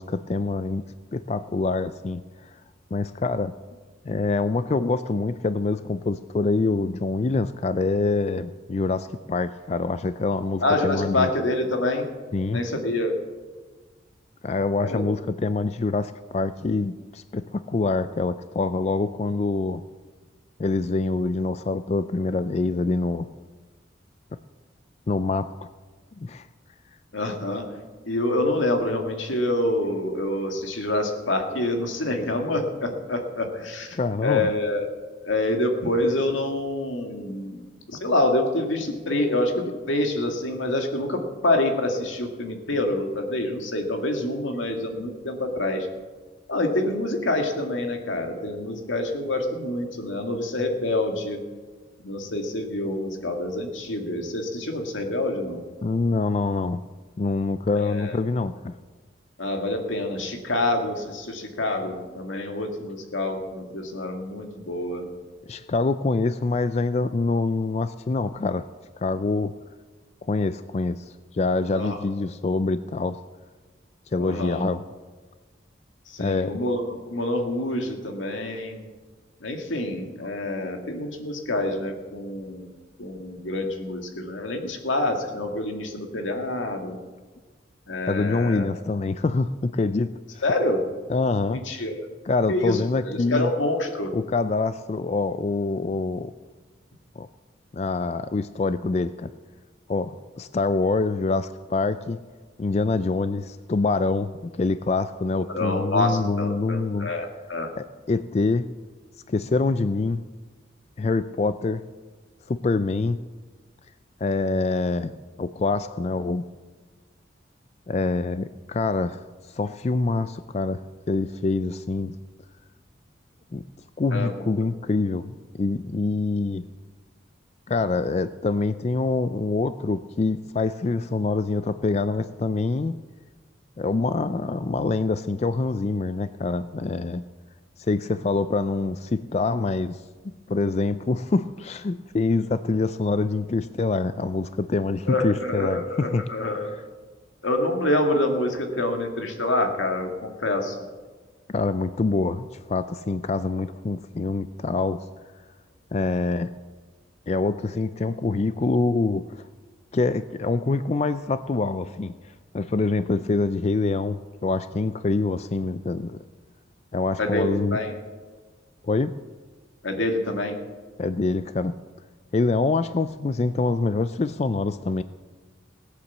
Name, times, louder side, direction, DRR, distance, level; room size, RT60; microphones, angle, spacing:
voice 1, 0.0-2.5 2.9-3.5 4.0-11.3 12.3-12.6 14.4-19.8 20.6-23.3 25.1-25.7 26.2-26.5 33.9-34.5 55.8-56.8 57.2-58.7 65.5-68.7 69.0-69.5 70.2-73.2 74.1-74.8 76.2-76.6 88.1-90.4 91.1-91.6 92.3-93.5 94.1-96.3 97.2-97.3 97.7-99.3 99.9-102.2 102.6-107.1 107.7-108.7 109.3-110.2 111.0-111.8 112.5-113.2 114.2-115.1 115.4-116.4 117.9-120.8 121.1-122.2 123.5-123.6 124.0-126.6 127.7-132.9 133.8-137.2 137.8-140.0 140.5-146.2 151.5-155.1 155.9-156.5 157.3-159.5 159.9-162.1 162.5-166.2 166.9-167.8 168.8-169.2 171.0-171.8 172.3-175.0, left 3 dB, 35° left, 13 dB, 0.3 m, -25 dB
voice 2, 10.6-12.1 12.5-13.2 14.8-15.0 27.1-27.6 28.1-34.9 35.3-45.9 46.5-51.4 52.0-55.6 57.8-58.2 59.4-65.1 71.7-72.0 74.2-74.6 76.1-78.8 79.4-82.7 83.0-87.0 87.9-88.7 90.4-90.8 91.5-92.1 92.5-92.8 93.0-94.1 105.5-107.7 124.1-124.3 145.1-146.7 147.4-150.8 167.2-167.9 169.8-170.6, left 1 dB, 90° left, 3 dB, 2.1 m, -26 dB
17.5 x 8.3 x 7.2 m, 1.4 s
head